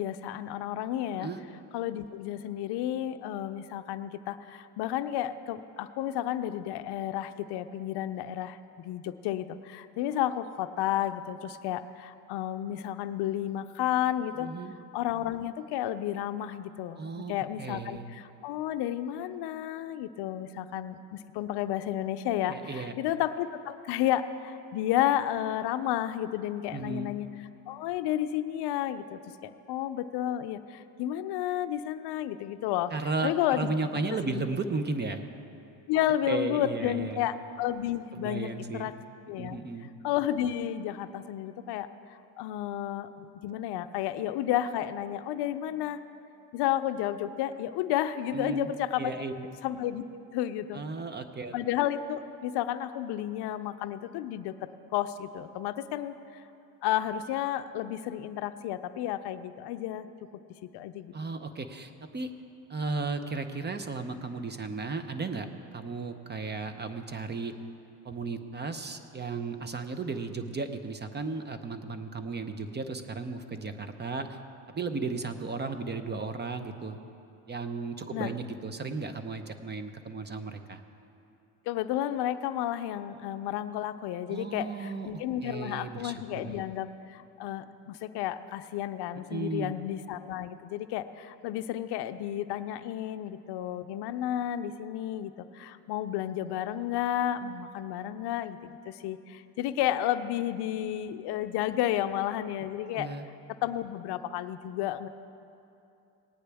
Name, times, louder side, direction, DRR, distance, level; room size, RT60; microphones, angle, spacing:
voice 1, 0.0-1.3 1.7-8.6 8.8-14.5 14.9-17.0 17.3-27.3 27.7-32.9 33.2-33.7 34.3-34.4 35.9-38.9 39.3-39.6 40.0-41.9 42.4-46.0 46.5-49.2 49.6-50.0 50.3-50.8 51.5-56.4 56.8-60.1 60.7-61.1 78.1-78.3 81.7-98.6 98.9-103.1 103.6-105.1, left 12 dB, 60° left, 11 dB, 0.6 m, -32 dB
voice 2, 14.4-14.7 17.0-17.3 17.6-18.1 22.5-22.9 26.7-27.1 32.9-35.2 36.3-37.3 38.1-38.9 39.4-39.9 48.3-48.7 49.0-49.5 50.7-51.5 61.1-62.3 62.7-67.5 68.0-74.4 74.7-77.0 77.5-80.8 84.3-85.1 85.4-86.6 89.3-89.7 103.0-103.2, right 3 dB, 20° right, 9 dB, 0.7 m, -35 dB
19.0 x 9.5 x 3.5 m, 2.7 s
supercardioid pair, 90°, 46 cm